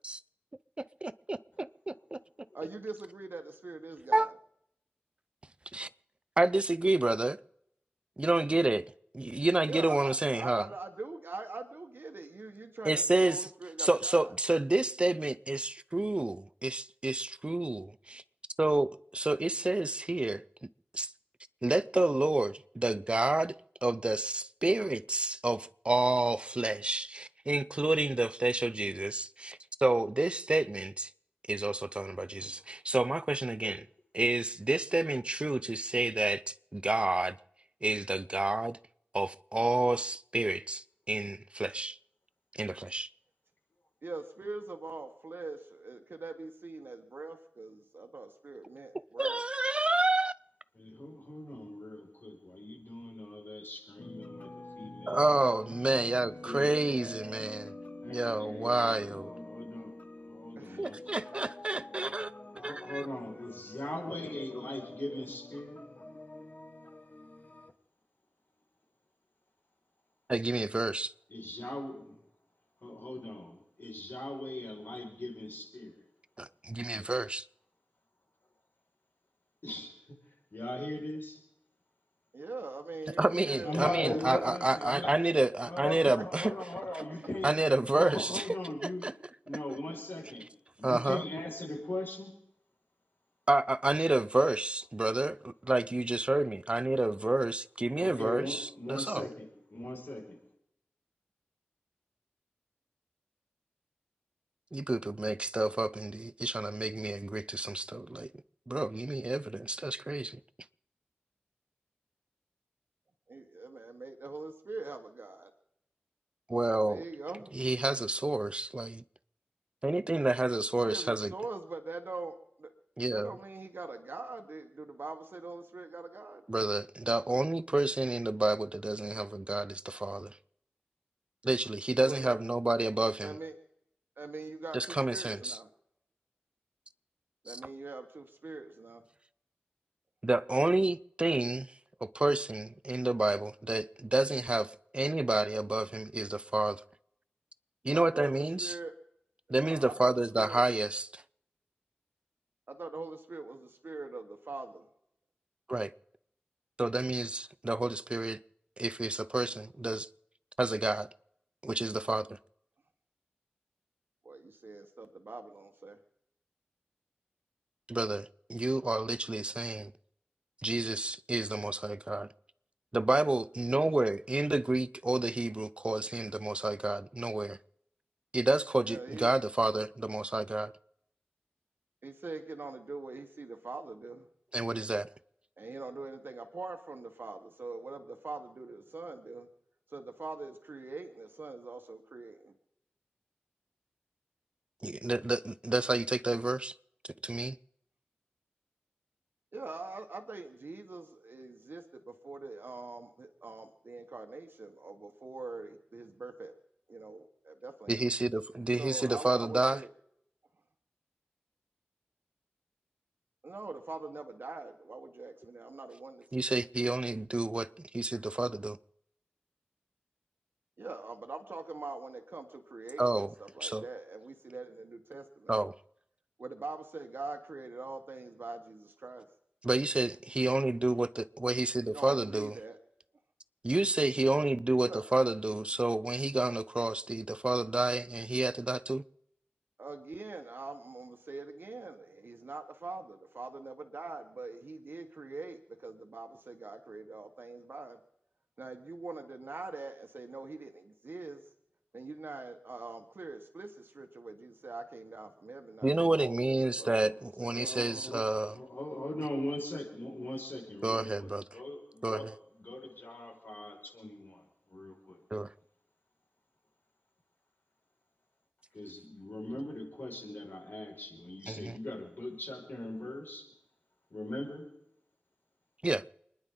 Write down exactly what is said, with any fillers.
Are you disagree that the Spirit is God? I disagree, brother. You don't get it. You- You're not Yeah, getting what I'm I, saying, I, huh? I, I do. I, I do get it. You you trying It to say the Holy says Spirit got a so so God? so this statement is true. It's it's true. So so it says here, let the Lord, the God of the spirits of all flesh, including the flesh of Jesus. So this statement is also talking about Jesus. So my question again, is this statement true to say that God is the God of all spirits in flesh? In the flesh. Yeah, spirits of all flesh. uh, Could that be seen as breath? Because I thought spirit meant breath. Hey, hold, hold on real quick. While you doing all that screaming like a female, Oh man, y'all crazy, man. hey, Yo, hey, hey, wild. hold, hold on, hold on, hold, hold on. Is Yahweh a life-giving spirit? Hey, give me a verse. Is Yahweh? Hold, hold on. Is Yahweh a life-giving spirit? Give me a verse. Y'all hear this? Yeah, I mean, I he, he mean, said, I'm I about to. mean, I, I, I, I I need a, I I need a, hold on, hold on. You I can't. need a verse. Hold on. You no. One second. You Uh-huh. can't answer the question. I, I, I need a verse, brother. Like you just heard me. I need a verse. Give me a Okay. One, verse. one That's all. second. One second. You people make stuff up and you're trying to make me agree to some stuff. Like, bro, give me evidence. That's crazy. he, that man made the Holy Spirit have a God. There Well, you go. he has a source. Like anything that has a He source has a has a, source, but that don't that yeah. don't mean he got a God. Do do the Bible say the Holy Spirit got a God? Brother, the only person in the Bible that doesn't have a God is the Father. Literally, he So doesn't what? have nobody above That him. mean that mean you got Just two common spirits sense. now. That mean you have two spirits now. The only thing or person in the Bible that doesn't have anybody above him is the Father. You know what But that but the means? Spirit. That means the I, I thought Father the is the Spirit. highest. I thought the Holy Spirit was the Spirit of the Father. Right. So that means the Holy Spirit, if it's a person, does has a God, which is the Father. Boy, you saying stuff the Bible don't say. Brother, you are literally saying Jesus is the Most High God. The Bible nowhere in the Greek or the Hebrew calls him the Most High God. Nowhere. It does call Je- Yeah, he God the Father the Most High God. he said he can only do what he see the Father do, And what is that? and he don't do anything apart from the Father. So whatever the Father do, the Son do. So if the Father is creating, the Son is also creating. You- that- that- That's how you take that verse to, to me? Yeah, I, I think Jesus existed before the um um the incarnation or before his birth at you know at Did he Bethlehem. see the Did he see So the I, I Father would die? say no, the Father never died. Why would you ask me that? I'm not a oneness You say he believer. only do what he see the Father do. Yeah, uh, but I'm talking about when it comes to creating and Oh, stuff like so that, and we see that in the New Testament, oh, where the Bible said God created all things by Jesus Christ. but you said he only do what the what he see the No, I Father believe do. that. You say he only do what the Yeah. Father do. So when he got on the cross, did the Father die and he had to die too? Again, I'm going to say it again. He's not the Father. The Father never died, but he did create because the Bible said God created all things by him. Now, if you want to deny that and say, no, he didn't exist, then you're not um, clear, explicit scripture where Jesus said, I came down from heaven You not know to what it walk in the means that world. when he says, uh, Hold, hold, hold on one second. One one second, go real ahead, quick. brother. Go Go ahead. go go to John five twenty one, real quick. Sure. Because remember the question that I asked you when you said hmm you got a book, chapter, and verse. Remember? Yeah.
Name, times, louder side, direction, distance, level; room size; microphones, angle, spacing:
voice 1, 1.0-2.2 4.1-4.3 5.7-5.9 6.4-7.4 8.2-8.8 9.1-10.7 12.8-13.5 13.8-18.2 18.6-20.7 20.9-21.1 21.6-23.5 23.8-31.1 31.5-33.8 34.1-37.4 37.8-38.8 39.1-42.0 42.6-43.1 49.2-50.3 55.1-57.7 58.1-59.3 60.8-62.3 62.6-63.1 70.3-71.1 76.4-77.5 83.2-86.5 87.4-88.4 88.8-89.1 90.8-91.2 93.5-99.3 104.7-108.3 108.7-110.4 116.5-117.0 117.5-119.0 119.8-121.3 123.0-123.3 126.5-130.4 131.4-133.4 134.7-135.6 137.5-137.6 140.2-141.7 142.0-146.8 147.8-148.8 149.5-151.2 155.7-155.9 156.8-158.4 158.8-160.1 160.6-161.1 161.6-162.4 167.9-169.9 170.6-172.3 172.9-177.6 178.3-180.7 184.5-185.1 194.8-196.7 197.2-197.6 207.9-209.8 216.3-217.7 217.9-218.8 223.0-223.3 223.6-223.8 225.5-225.7 229.6-232.6 233.6-239.0 255.8-258.5 260.8-261.4 262.0-262.3 265.3-265.5 271.5-271.8 275.8-276.0, right 2 dB, 30° right, 0.6 m, -30 dB
voice 2, 2.5-4.3 9.6-14.3 33.6-33.7 44.0-49.4 56.6-56.9 60.6-60.8 82.3-85.1 85.9-86.1 86.9-87.0 87.9-88.0 113.3-115.5 116.9-117.7 120.8-122.7 123.1-126.4 132.0-132.4 133.2-133.6 134.2-135.7 137.4-139.0 147.9-148.9 149.5-150.6 152.7-154.9 164.2-166.0 173.6-174.0 178.8-179.3 182.0-184.3 185.6-189.5 189.9-192.5 199.5-206.5 206.9-208.1 208.8-209.9 213.4-216.3 220.8-225.6 226.4-229.3 231.8-232.8 234.8-235.0 239.8-248.0 248.6-251.4 251.9-257.5, right 3 dB, 70° right, 1.3 m, -43 dB
voice 3, 50.7-55.4 56.2-57.2 58.0-59.9 60.2-61.2 62.5-65.8 71.3-72.2 72.8-76.0 79.6-79.9 80.5-81.4 83.6-85.2 85.6-87.6 87.9-89.1 89.5-90.5 90.8-92.3 98.0-100.4 256.8-257.1 257.5-262.3 262.6-265.2 268.7-273.4 274.1-274.7, left 1 dB, 70° left, 5.4 m, -40 dB
sound 1, 54.0-67.7, left 2 dB, 45° left, 1.7 m, -47 dB
29.0 x 10.5 x 3.8 m
wide cardioid pair, 55°, 4 cm